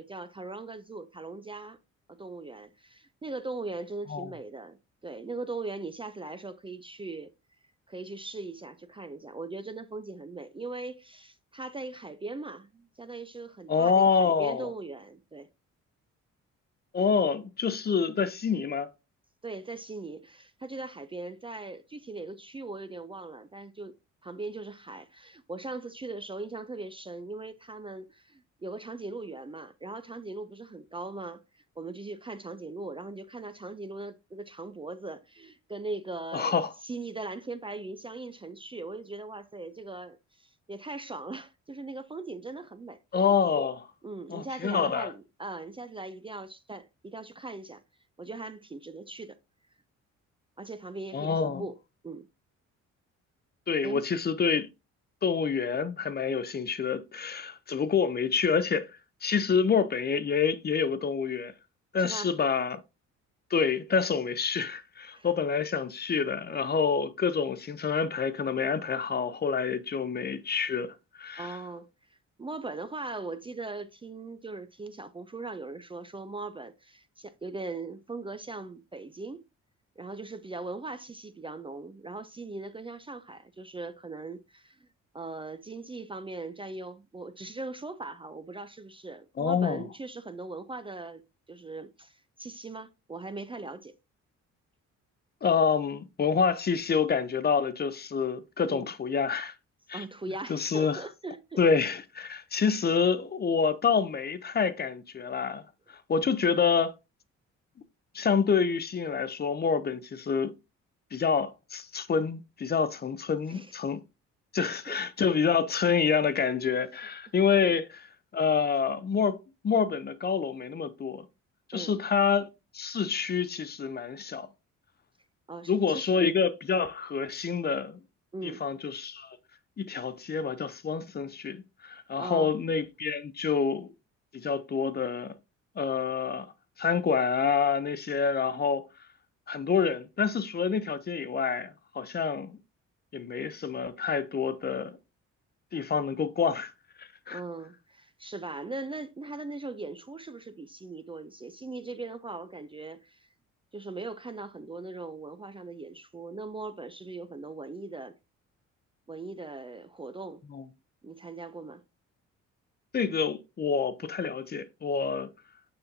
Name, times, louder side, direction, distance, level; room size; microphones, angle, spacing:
voice 1, 0.0-1.8 2.1-4.8 5.0-7.3 7.9-15.5 19.4-23.9 24.2-36.6 36.8-43.0 44.0-47.8 48.2-49.4 50.6-51.7 52.0-52.3 53.8-54.0 62.0-62.3 65.1-65.3 71.4-79.4 80.0-84.9 85.1-93.9 98.6-98.9 99.9-101.6 113.5-113.8 114.6-115.3 117.6-117.8 121.7-122.0 125.5-126.1 128.3-128.6 132.2-132.5 147.3-153.3 153.7-158.1 159.1-160.4 161.0-161.8, right 3 dB, 20° right, 0.4 m, -40 dB
voice 2, 13.7-14.7 16.9-18.9 36.3-36.7 43.1-43.9 44.3-45.1 51.1-51.6 53.7-54.7 55.2-58.9 59.2-61.5 61.9-62.8 63.5-71.6 89.4-89.9 95.4-99.5 99.9-100.0 100.5-101.0 101.6-105.6 105.9-106.9 108.1-110.5 111.1-114.0 114.5-117.9 118.3-119.4 119.6-121.3 121.7-122.5 122.7-124.5 125.7-128.0 128.4-129.4 129.8-133.9 134.3-135.3 135.8-136.5 136.8-138.8 139.5-142.6 143.1-145.0 145.7-146.7 147.0-147.4 160.5-160.6 162.9-165.3, left 6 dB, 35° left, 0.5 m, -27 dB
6.7 x 5.5 x 2.6 m
cardioid pair, 90°, 30 cm